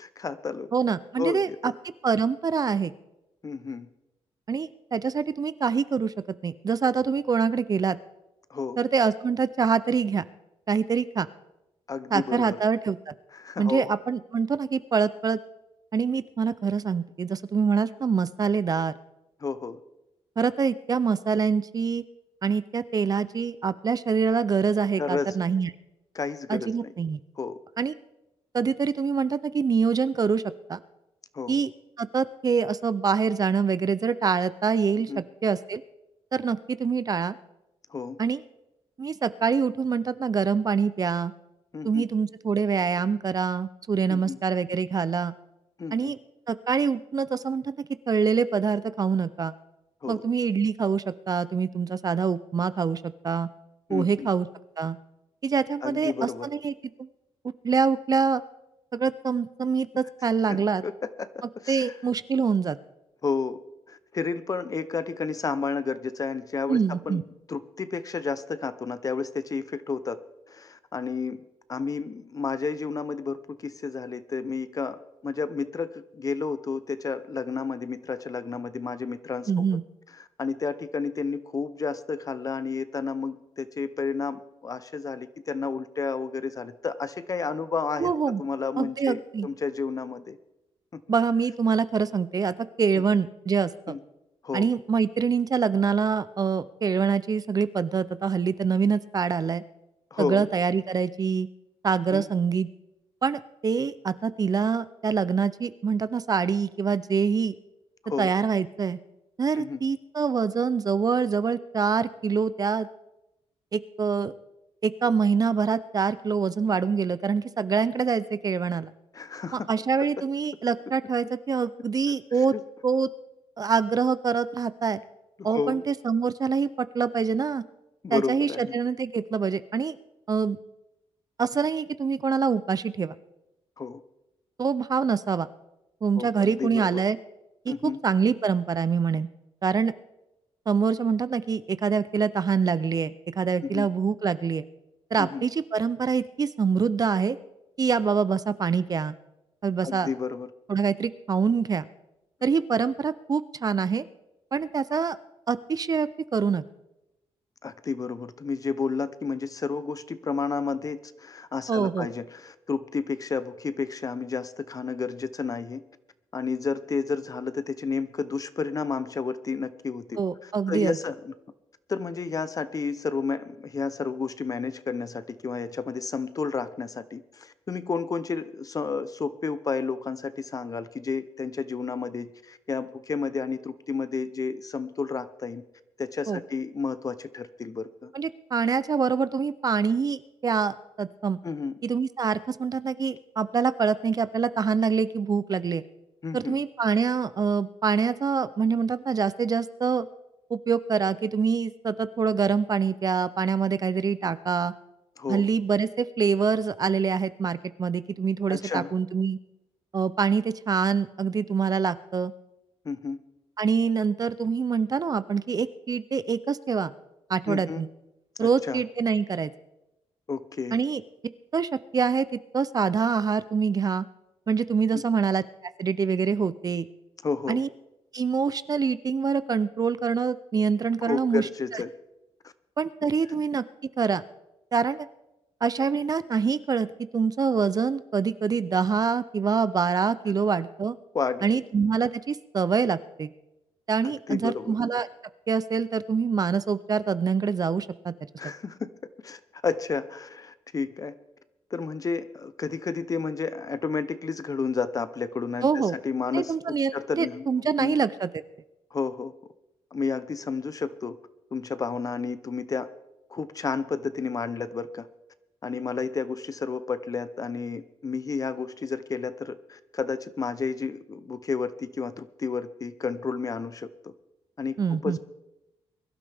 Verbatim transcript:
खातात हो लोकं. ना, म्हणजे हो, ते येतात. आपली परंपरा आहे हं, हं. आणि त्याच्यासाठी तुम्ही काही करू शकत नाही. जसं आता तुम्ही कोणाकडे गेलात, हो. तर ते असं म्हणतात, "चहा तरी घ्या, काहीतरी खा." अगदी साखर बरोबर. हातावर ठेवतात. हो. म्हणजे आपण म्हणतो ना, की पळत-पळत आणि मी तुम्हाला खरं सांगते, जसं तुम्ही म्हणालात ना, मसालेदार. हो, हो. खरं तर इतक्या मसाल्यांची आणि इतक्या तेलाची आपल्या शरीराला गरज आहे का? तर गरज नाही आहे. काहीच गरज अजिबात नाही. नाहीये. हो, आणि कधीतरी तुम्ही म्हणतात ना, की नियोजन करू शकता, हो. की सतत हे असं बाहेर जाणं वगैरे जर टाळता येईल, हं. शक्य असेल, तर नक्की तुम्ही टाळा. हो. आणि तुम्ही सकाळी उठून म्हणतात ना, गरम पाणी प्या. हं, तुम्ही हं. तुमचे थोडे व्यायाम करा, हं, हं. सूर्यनमस्कार वगैरे घाला हं, हं. आणि सकाळी उठूनच असं म्हणतात ना, की तळलेले पदार्थ खाऊ नका. हो. मग तुम्ही इडली खाऊ शकता, तुम्ही तुमचा साधा उपमा खाऊ शकता, हं, पोहे हं. खाऊ शकता, की ज्याच्यामध्ये अगदी असं बरोबर. नाहीये, की तुम्ही उठल्या-उठल्या सगळं चमचमीतच खायला लागलात, मग ते मुश्किल होऊन जातं. हो. शरीर पण एका ठिकाणी सांभाळणं गरजेचं आहे आणि ज्यावेळेस हं, आपण हं. तृप्तीपेक्षा जास्त खातो ना, त्यावेळेस त्याचे इफेक्ट होतात. आणि आम्ही माझ्याही जीवनामध्ये भरपूर किस्से झाले. तर मी एका माझ्या मित्र ग गेलो होतो त्याच्या लग्नामध्ये, मित्राच्या लग्नामध्ये माझ्या हं, मित्रांसोबत. हं. आणि त्या ठिकाणी त्यांनी खूप जास्त खाल्लं आणि येताना मग त्याचे परिणाम असे झाले, की त्यांना उलट्या वगैरे झाल्या. तर असे काही अनुभव आहेत हो, हो. का तुम्हाला अगदी, म्हणजे अगदी. तुमच्या जीवनामध्ये? बघा, मी तुम्हाला खरं सांगते, आता हं, केळवण जे असतं हं. हो. आणि मैत्रिणींच्या लग्नाला अ, केळवणाची सगळी पद्धत आता हल्ली तर नवीनच फॅड आलंय. हो. सगळं तयारी करायची, साग्र हं. संगीत. पण ते आता तिला त्या लग्नाची म्हणतात ना साडी किंवा जेही तर हो. तयार व्हायचंय, तर हं, हं. तिचं वजन जवळ-जवळ चार किलो त्या एक अ, एका महिनाभरात चार किलो वजन वाढून गेलं. कारण की सगळ्यांकडे जायचंय केळवणाला. मग अशा वेळी तुम्ही लक्षात ठेवायचं, की अगदी ओतप्रोत आग्रह करत राहताय. अहो, हो. पण ते समोरच्यालाही पटलं पाहिजे ना. त्याच्याही बरोबर आहे. शरीराने ते घेतलं पाहिजे आणि अ, असं नाहीये, की तुम्ही कोणाला उपाशी ठेवा. हो. तो भाव नसावा. हो. तुमच्या घरी अगदी कुणी बरोबर. आलंय, ही हं, हं. खूप चांगली परंपरा आहे मी म्हणेन. कारण समोरचे म्हणतात ना, की एखाद्या व्यक्तीला तहान लागली आहे, एखाद्या हं, हं. व्यक्तीला भूक लागली आहे. तर हं, हं. आपली जी परंपरा इतकी समृद्ध आहे, की "या बाबा बसा पाणी प्या, तर बसा अगदी बरोबर. थोडं काहीतरी खाऊन घ्या." तर ही परंपरा खूप छान आहे. पण त्याचा अतिशयोक्ती करू नका. अगदी बरोबर. तुम्ही जे बोललात, की म्हणजे सर्व गोष्टी प्रमाणामध्येच असायला हो, हो. पाहिजे. तृप्तीपेक्षा, भुकीपेक्षा आम्ही जास्त खाणं गरजेचं नाहीये. आणि जर ते जर झालं, तर त्याचे नेमकं दुष्परिणाम आमच्यावरती नक्की होतील. हो. तर अगदी, अगदी. याचं तर म्हणजे यासाठी सर्व मॅ ह्या सर्व गोष्टी मॅनेज करण्यासाठी किंवा याच्यामध्ये समतोल राखण्यासाठी तुम्ही कोणकोणचे स सोपे उपाय लोकांसाठी सांगाल, की जे त्यांच्या जीवनामध्ये या भुकेमध्ये आणि तृप्तीमध्ये जे समतोल राखता येईल? हो. त्याच्यासाठी महत्त्वाचे ठरतील बरं का. म्हणजे खाण्याच्या बरोबर तुम्ही पाणीही प्या तत्सम, हं, हं. की तुम्ही सारखंच म्हणतात ना, की आपल्याला कळत नाही, की आपल्याला तहान लागली की भूक लागली हं, तर हं. तुम्ही पाण्या अ, पाण्याचा म्हणजे म्हणतात ना, जास्तीत जास्त उपयोग करा, की तुम्ही सतत थोडं गरम पाणी प्या, पाण्यामध्ये काहीतरी टाका. हो. हल्ली बरेचसे फ्लेवर्स आलेले आहेत मार्केटमध्ये, की तुम्ही थोडेसे अच्छा. टाकून तुम्ही अ, पाणी ते छान अगदी तुम्हाला लागतं. हं, हं. आणि नंतर तुम्ही म्हणता ना आपण, की एक चीट डे एकच ठेवा हं, हं. आठवड्यातून. रोज अच्छा. चीट डे नाही करायचं. ओके. आणि जितकं शक्य आहे तितकं साधा आहार तुम्ही घ्या. म्हणजे तुम्ही हं. जसं म्हणालात, की ॲसिडिटी वगैरे होते हो, हो. आणि इमोशनल ईटिंगवर कंट्रोल करणं, नियंत्रण करणं खूप मुश्किल गरजेचं आहे. आहे. पण तरी तुम्ही नक्की करा. कारण अशा वेळी ना नाही कळत, की तुमचं वजन कधी-कधी दहा किंवा बारा किलो वाढतं आणि वाढतं. तुम्हाला त्याची सवय लागते. आणि अगदी जर बरोबर. तुम्हाला शक्य असेल, तर तुम्ही मानसोपचार तज्ञांकडे जाऊ शकता त्याच्यासाठी. अच्छा. ठीक आहे. तर म्हणजे अ, कधी-कधी ते म्हणजे ऑटोमॅटिकलीच घडून जातं आपल्याकडून आणि हो, हो. त्यासाठी नाही मानस तुमचं नियंत्रण उपचार तर म्हणजे तुमच्या हं. नाही लक्षात येत ते. हो, हो, हो. मी अगदी समजू शकतो तुमच्या भावना आणि तुम्ही त्या खूप छान पद्धतीने मांडल्यात बरं का. आणि मलाही त्या गोष्टी सर्व पटल्यात आणि मीही ह्या गोष्टी जर केल्या तर कदाचित माझ्याही जी भुकेवरती किंवा तृप्तीवरती कंट्रोल मी आणू शकतो. आणि हं, हं. खूपच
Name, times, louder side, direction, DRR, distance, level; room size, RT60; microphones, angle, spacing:
voice 1, 0.0-0.7 1.2-1.7 3.4-3.9 8.5-8.8 11.9-12.6 13.3-13.9 19.4-19.8 25.0-25.4 26.1-26.9 27.4-27.6 31.3-31.6 35.1-35.2 37.9-38.2 41.7-42.1 44.1-44.4 45.8-46.1 50.0-50.2 53.9-54.3 55.8-56.5 60.5-61.9 63.2-63.6 63.9-67.2 67.5-70.2 70.5-79.6 80.2-88.1 88.4-90.4 90.9-91.0 93.9-94.0 94.4-94.7 100.1-100.5 102.1-102.3 108.1-108.3 109.5-109.8 119.1-119.7 120.0-120.1 122.4-122.6 125.4-125.8 128.0-128.7 133.8-134.0 136.2-137.0 137.7-138.0 143.6-143.9 145.2-145.4 149.8-150.5 157.6-165.8 166.3-171.3 171.9-185.6 186.0-188.1 191.4-191.7 196.2-196.6 205.2-205.4 208.5-208.9 212.8-213.2 217.5-217.8 218.4-218.8 220.3-220.8 224.9-225.0 227.2-227.6 231.0-231.9 232.4-232.5 241.1-241.6 244.0-244.8 248.4-248.9 249.2-251.1 251.7-258.0 258.9-259.3 259.9-261.2 261.5-262.9 263.3-265.1 265.6-274.1 274.6-275.2, left 5 dB, 35° left, 14 dB, 0.7 m, -31 dB
voice 2, 0.7-1.7 2.0-2.9 4.5-6.1 6.4-8.0 8.8-10.2 10.7-11.3 12.1-13.1 13.6-15.4 15.9-18.9 20.4-22.0 22.4-25.7 26.5-27.2 27.8-27.9 28.5-30.8 31.5-31.7 32.0-35.8 36.3-37.4 38.2-38.4 39.0-41.3 41.8-45.3 45.9-46.2 46.5-49.5 50.1-53.5 53.9-54.5 54.8-55.0 55.4-56.7 57.0-57.1 57.6-58.4 58.9-60.8 61.7-62.8 66.7-67.2 79.5-79.8 88.0-88.4 88.8-89.5 91.1-94.0 94.5-99.6 100.2-101.5 101.8-102.7 103.2-107.5 108.2-109.0 109.4-112.9 113.7-114.3 114.8-118.9 119.5-122.5 122.8-123.1 123.6-125.0 125.4-127.6 128.1-130.0 130.3-130.6 131.4-133.2 134.6-135.5 136.0-137.2 137.7-139.3 139.6-139.9 140.7-144.6 145.1-147.4 147.8-149.1 149.6-150.1 150.7-151.9 152.4-154.0 154.5-155.2 155.5-156.6 161.7-162.1 170.2-171.0 186.3-186.4 188.1-191.4 191.8-195.8 196.3-200.1 200.5-204.7 205.3-209.4 209.9-212.3 213.6-216.9 217.3-217.9 218.4-219.5 220.7-221.0 221.5-224.1 224.5-225.4 225.8-226.9 227.5-227.7 228.1-231.5 232.8-233.6 234.0-234.2 234.7-235.1 235.6-236.9 237.1-241.0 241.4-243.3 243.9-245.1 245.5-248.1 255.6-256.0 256.3-258.3 274.8-275.2, right 6 dB, 35° right, 15 dB, 0.5 m, -25 dB
22.5 x 12.0 x 3.4 m, 0.95 s
cardioid pair, 125°, 10 cm